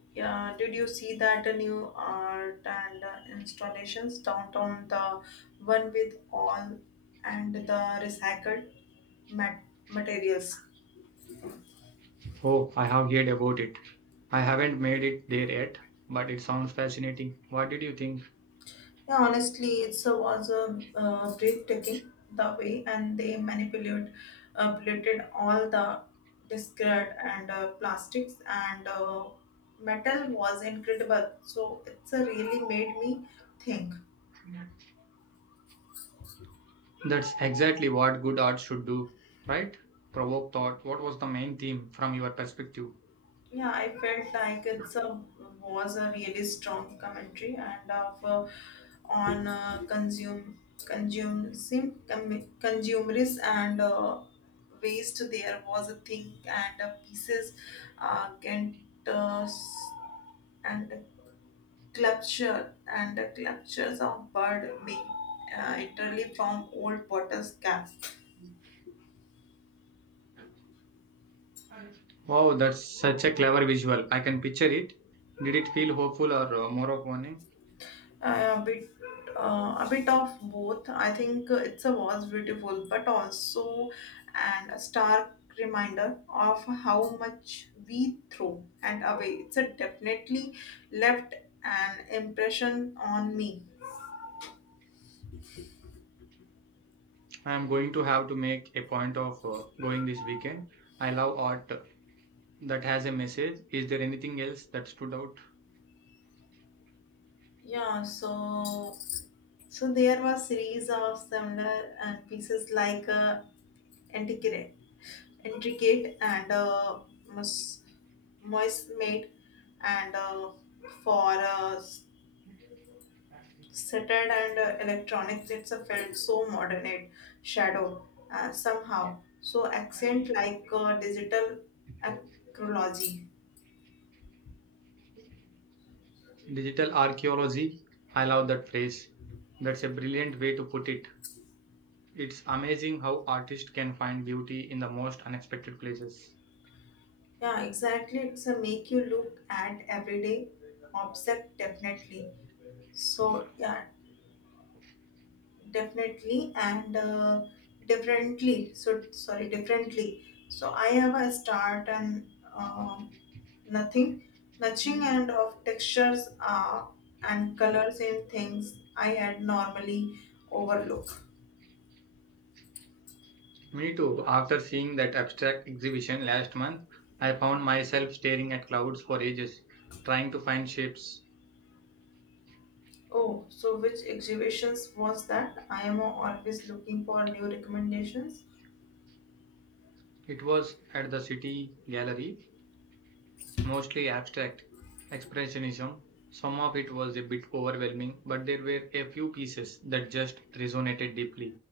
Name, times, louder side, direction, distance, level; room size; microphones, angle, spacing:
voice 1, 0.2-5.2 5.6-6.8 7.2-8.6 9.3-9.6 9.9-10.5 11.4-11.6 19.1-22.0 22.3-24.1 24.6-26.0 26.5-29.3 29.8-31.3 31.6-31.8 32.1-33.2 33.7-33.9 37.0-37.6 43.5-45.2 45.6-48.6 49.1-50.5 50.9-54.2 54.8-56.9 57.3-58.8 59.1-60.2 60.6-61.0 61.9-68.1 73.1-73.2 75.4-76.0 77.8-77.9 78.2-85.3 85.6-87.6 87.9-88.6 88.8-91.3 91.6-94.5 99.8-100.4 107.7-108.9 109.8-113.4 114.1-114.6 115.1-115.2 115.4-117.0 117.3-117.7 118.4-119.2 119.8-120.5 120.8-121.8 123.9-127.0 127.5-128.0 128.3-129.2 129.4-131.6 132.0-132.2 132.6-133.2 147.4-150.4 150.9-152.3 153.0-153.8 155.7-157.5 157.9-160.1 160.5-162.2 162.5-163.1 163.7-164.2 164.6-166.9 167.2-168.7 169.0-170.2 170.5-171.0 183.1-188.3 193.6-193.7, left 6 dB, 60° left, 0.3 m, -30 dB
voice 2, 12.2-13.9 14.3-15.8 16.1-18.3 26.8-27.0 34.4-34.7 37.0-39.1 39.5-39.7 40.1-42.9 44.8-44.9 66.0-66.2 68.4-68.5 70.4-70.5 71.7-72.0 72.3-74.8 75.4-77.4 97.4-100.6 101.0-101.8 102.6-105.5 115.4-115.5 123.3-123.4 136.5-137.7 138.1-139.1 139.6-141.1 142.1-146.3 164.8-165.0 167.6-167.8 173.6-176.8 177.2-179.6 180.0-181.2 190.3-192.4 193.6-194.5 195.1-196.0 196.3-201.5, right 4 dB, 50° right, 0.4 m, -30 dB
2.4 x 2.1 x 2.8 m
head